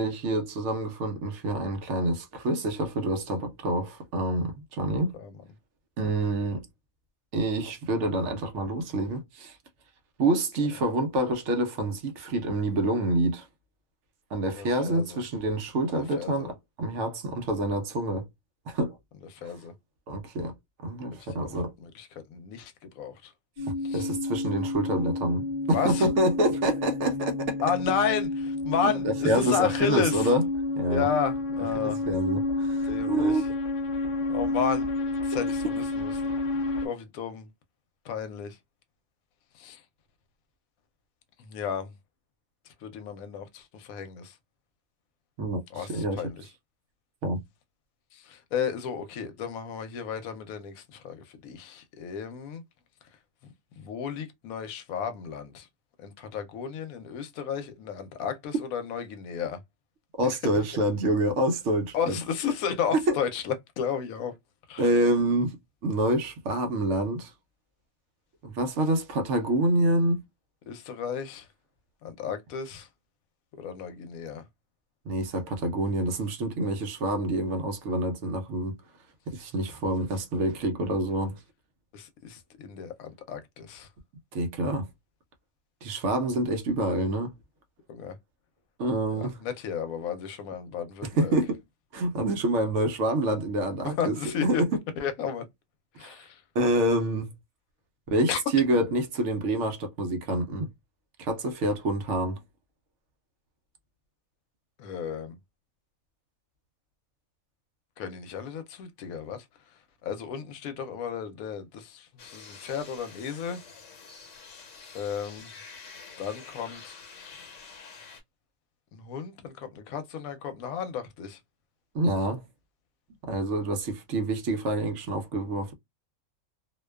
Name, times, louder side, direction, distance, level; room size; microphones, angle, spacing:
voice 1, 0.0-5.1 6.0-6.7 7.3-9.6 10.2-13.4 14.3-18.3 18.7-19.0 20.1-20.5 20.8-21.7 23.7-27.6 28.8-30.4 30.8-31.1 31.7-33.4 45.4-46.2 47.2-47.4 60.2-62.2 63.1-63.2 64.8-65.6 65.8-67.3 68.4-70.2 75.1-78.8 79.3-81.4 84.3-84.9 85.8-87.3 88.8-89.3 91.2-91.6 91.9-94.1 94.4-94.7 96.0-96.1 96.5-97.3 98.1-100.7 101.2-102.4 121.9-122.4 123.2-125.7, right 1 dB, 65° right, 0.9 m, -27 dB
voice 2, 14.5-15.2 15.9-16.5 19.3-19.7 21.2-23.3 23.8-24.1 25.7-26.1 27.6-30.3 30.9-32.0 32.8-33.5 34.3-34.9 35.2-36.3 36.8-37.5 38.0-38.6 39.5-39.8 41.4-41.9 42.7-44.4 45.7-46.4 48.1-52.6 53.8-55.7 56.0-59.6 60.3-60.4 61.9-64.3 64.7-64.9 70.7-71.5 72.0-72.9 73.6-74.4 81.9-83.9 87.9-88.2 89.2-91.4 93.8-94.6 95.0-95.4 96.0-96.4 98.3-98.4 104.8-105.4 108.0-109.4 110.0-113.6 114.9-115.5 116.2-117.0 118.9-121.4, left 7 dB, 85° left, 1.0 m, -33 dB
sound 1, 23.6-36.9, left 2 dB, 50° left, 0.7 m, -30 dB
sound 2, 112.2-118.2, left 5 dB, 65° left, 1.1 m, -47 dB
2.5 x 2.2 x 2.2 m
omnidirectional pair, 1.4 m